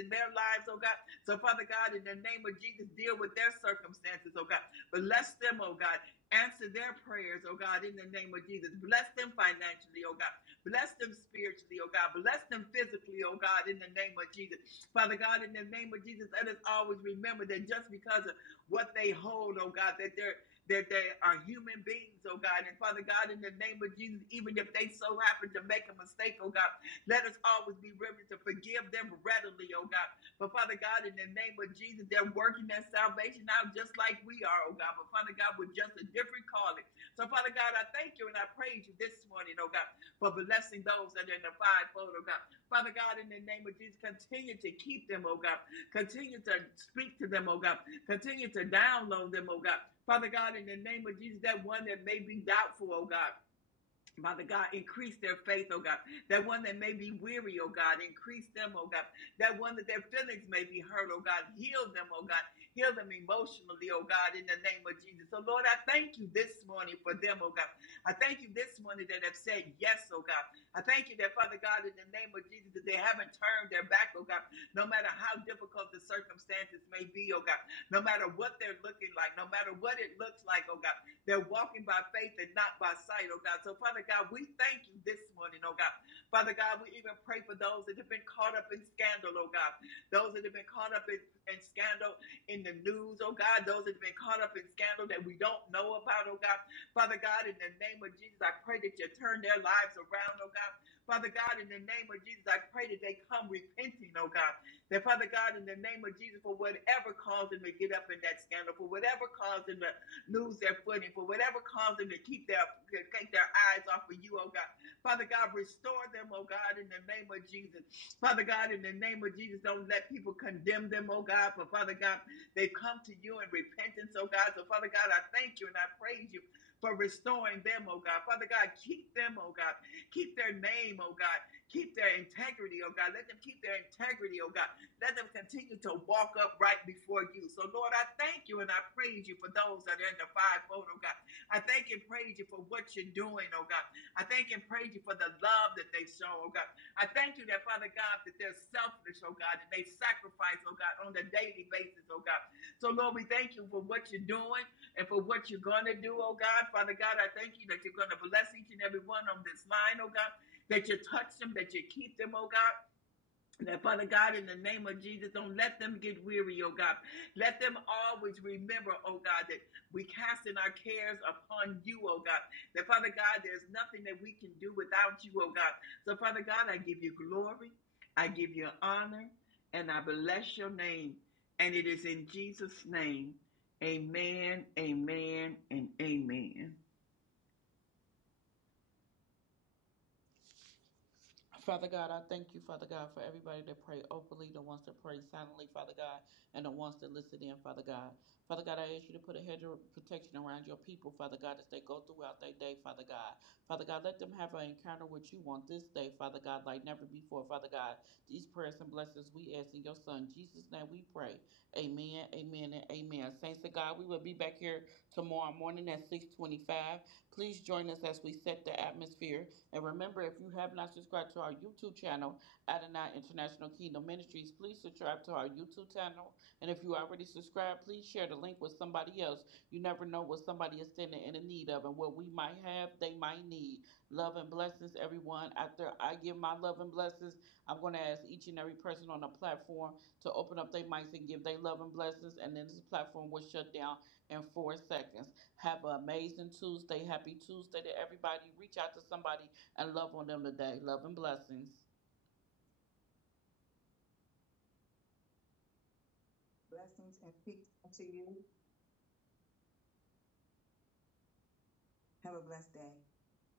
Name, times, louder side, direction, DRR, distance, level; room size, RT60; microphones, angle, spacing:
voice 1, 0.0-10.3 10.7-20.4 20.7-28.1 28.5-30.1 30.4-42.4 42.7-49.8 50.1-53.3 54.2-70.4 70.7-76.7 76.9-81.0 81.3-91.2 91.5-98.1 98.4-100.7 101.1-126.4 126.8-131.4 131.7-134.7 135.0-154.6 155.0-160.3 160.7-162.8 163.6-169.6 169.9-177.7 178.2-179.3 179.7-181.1 181.6-183.3 183.8-186.7, left 6 dB, 40° left, 13 dB, 0.7 m, -36 dB
voice 2, 190.4-190.8 191.2-199.8 200.1-251.7, right 12 dB, 85° right, 10 dB, 0.9 m, -44 dB
voice 3, 256.7-257.6 257.9-258.4 262.2-263.1, equal, 5° left, 5 dB, 2.3 m, -53 dB
12.0 x 5.9 x 4.1 m, 0.34 s
cardioid pair, 90°, 30 cm